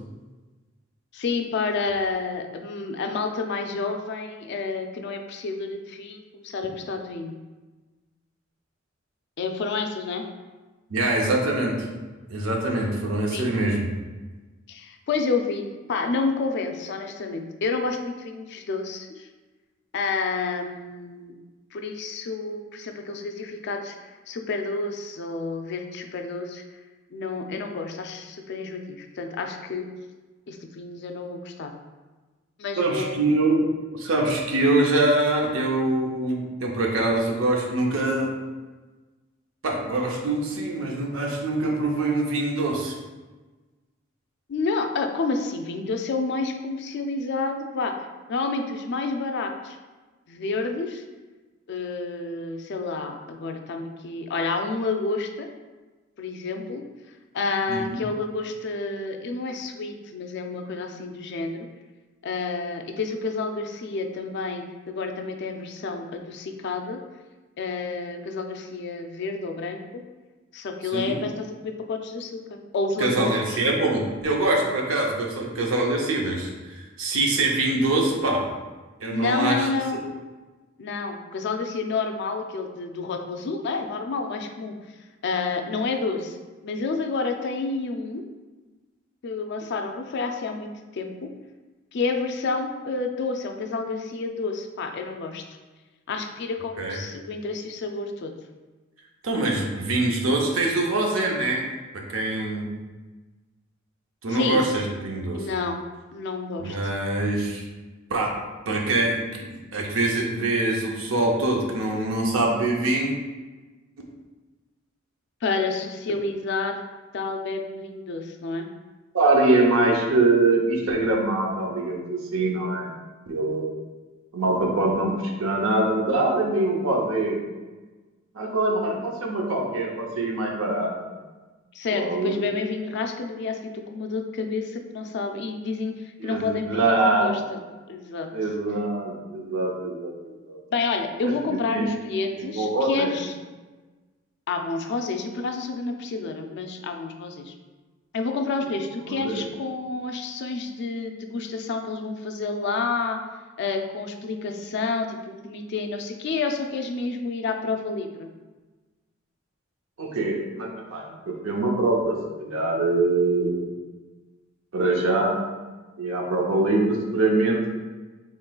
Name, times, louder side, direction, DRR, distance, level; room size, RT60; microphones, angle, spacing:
voice 1, 1.1-7.3 9.4-10.2 13.3-13.5 14.7-15.6 15.9-19.3 19.9-21.3 21.7-26.6 27.1-29.8 30.5-31.7 32.6-33.2 44.5-47.9 48.3-49.8 50.3-51.0 51.7-55.5 56.2-56.8 57.3-61.7 62.2-67.0 67.6-70.0 70.5-72.3 72.7-73.6 79.1-80.0 80.8-84.7 85.2-86.4 86.6-88.2 89.2-91.3 91.9-95.4 96.1-98.3 104.3-104.6 105.3-105.8 106.1-106.8 115.4-116.8 117.1-118.6 131.7-135.9 136.2-136.6 137.0-137.6 137.9-138.3 140.7-143.3 144.5-147.5 148.1-153.2 153.6-158.3, left 4 dB, 60° left, 5 dB, 0.4 m, -29 dB
voice 2, 10.9-11.8 12.3-13.9 32.8-33.7 33.9-38.3 39.6-43.0 57.7-58.0 70.9-71.2 73.0-78.4 79.0-79.7 96.8-97.0 99.2-101.6 102.1-102.7 104.2-105.5 106.6-107.6 108.1-108.3 108.7-113.2 119.1-122.9 123.3-123.7 124.3-127.4 128.3-131.1 131.9-132.4 136.2-137.3 138.3-140.6 141.5-141.9 142.3-143.1 149.1-149.4 160.0-163.7 164.7-165.3 166.0-167.7, right 2 dB, 80° right, 0 dB, 0.6 m, -24 dB
3.7 x 3.6 x 2.3 m, 1.2 s
head